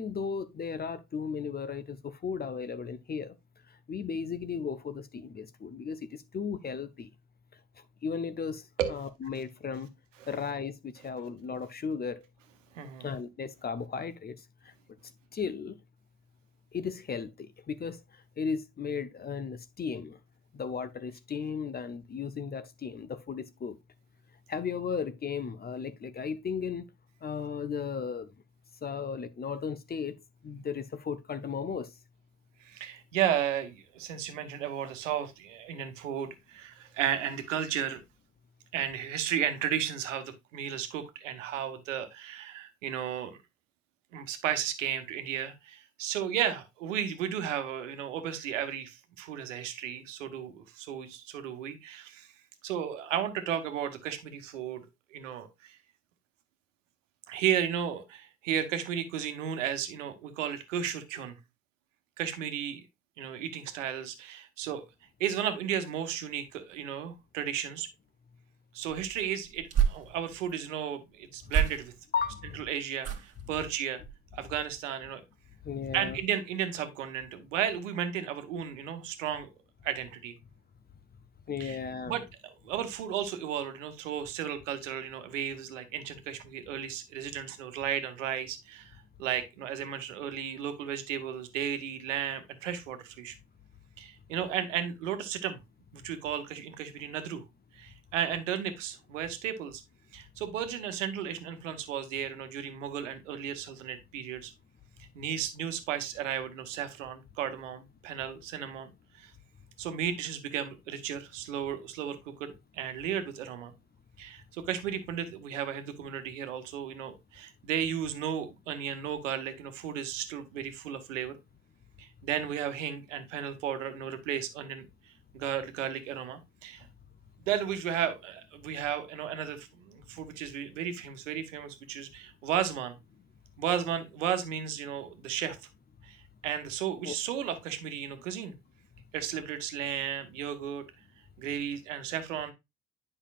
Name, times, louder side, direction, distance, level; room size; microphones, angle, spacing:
voice 1, 0.0-3.3 3.9-7.1 8.0-9.9 10.3-12.3 13.0-14.4 14.6-14.7 15.3-15.8 16.7-20.2 20.5-23.8 24.5-26.9 27.2-28.3 28.8-30.2 30.4-31.9 72.1-72.6 75.6-76.2 81.5-82.2 137.0-137.2, left 6 dB, 25° left, 0.6 m, -35 dB
voice 2, 12.7-13.1 32.6-38.0 38.7-43.4 44.1-52.3 52.6-54.8 55.1-55.8 57.3-61.4 62.2-62.8 63.2-64.8 65.2-67.9 68.7-71.9 72.7-74.0 74.3-75.2 75.9-79.5 79.8-80.3 81.6-81.8 82.1-82.2 82.6-93.3 94.0-95.6 95.9-97.4 97.7-99.8 100.1-104.5 105.1-108.9 109.2-109.3 109.8-113.7 114.2-121.4 122.0-124.9 125.3-126.9 127.5-133.0 133.6-135.6 136.0-138.5 139.1-140.8 141.4-142.5, right 9 dB, 75° right, 1.1 m, -34 dB
sound 1, 68.9-70.5 71.4-72.2 73.0-73.5 74.0-74.3 74.6-74.7, right 8 dB, 40° right, 1.7 m, -31 dB
9.9 x 5.4 x 2.4 m
figure-of-eight pair, 50°, 38 cm